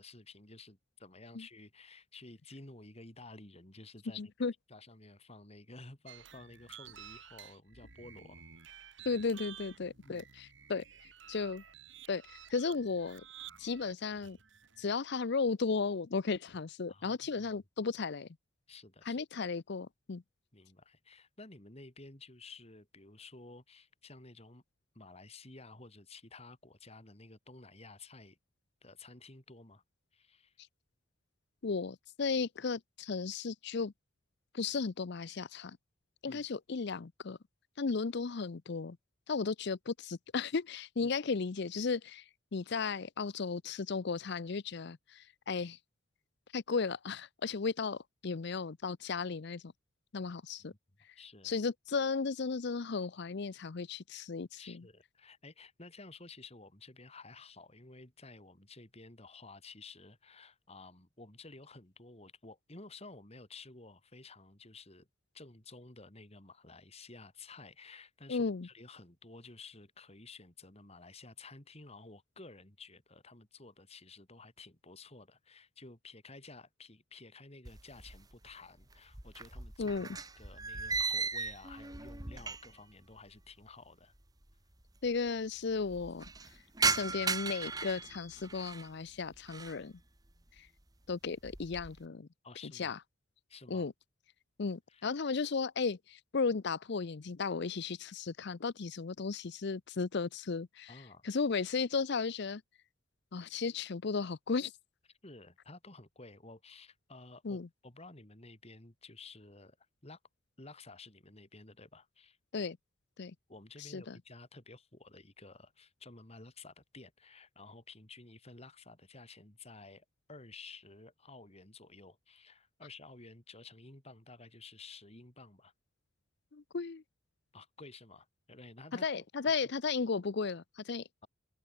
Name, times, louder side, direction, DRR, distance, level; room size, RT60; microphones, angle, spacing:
voice 1, 0.0-4.2 4.7-8.4 10.0-10.2 16.9-17.5 18.7-19.2 20.5-24.6 24.9-28.4 28.8-29.8 30.1-30.5 36.3-36.5 41.0-41.1 51.2-51.5 54.6-65.1 65.3-79.9 80.4-84.1 92.4-92.9 93.5-93.9 94.9-95.0 100.9-101.3 105.2-107.6 107.8-109.8 110.0-110.2 110.6-112.4 113.5-125.7 127.5-129.2, left 3 dB, 30° left, 3.0 m, -53 dB
voice 2, 4.1-4.5 9.1-10.8 11.3-11.6 12.1-13.2 13.6-14.4 14.8-18.3 19.1-20.2 31.6-33.9 34.5-35.8 36.2-37.4 37.8-39.0 39.3-42.2 42.5-45.8 46.5-49.7 50.1-50.7 51.4-54.9 68.3-68.7 79.8-80.1 85.0-86.2 86.9-89.9 90.6-90.7 91.1-92.3 92.6-93.0 93.7-93.9 94.6-102.6 103.3-104.7 107.4-107.7 112.5-112.8 113.2-113.3 113.8-114.2 126.5-127.0 128.9-131.3, left 4 dB, 55° left, 0.6 m, -35 dB
Sweet Noise, 6.1-15.0, right 9 dB, 60° right, 4.5 m, -53 dB
Opening-and-closing-wildlife-fence-Texel, 77.7-78.5 78.8-82.9 83.2-83.3 84.2-84.3 84.4-84.5 84.8-85.3 85.7-88.9 89.3-89.8 90.3-90.7 91.1-92.0, right 4 dB, 20° right, 1.7 m, -37 dB
open air
head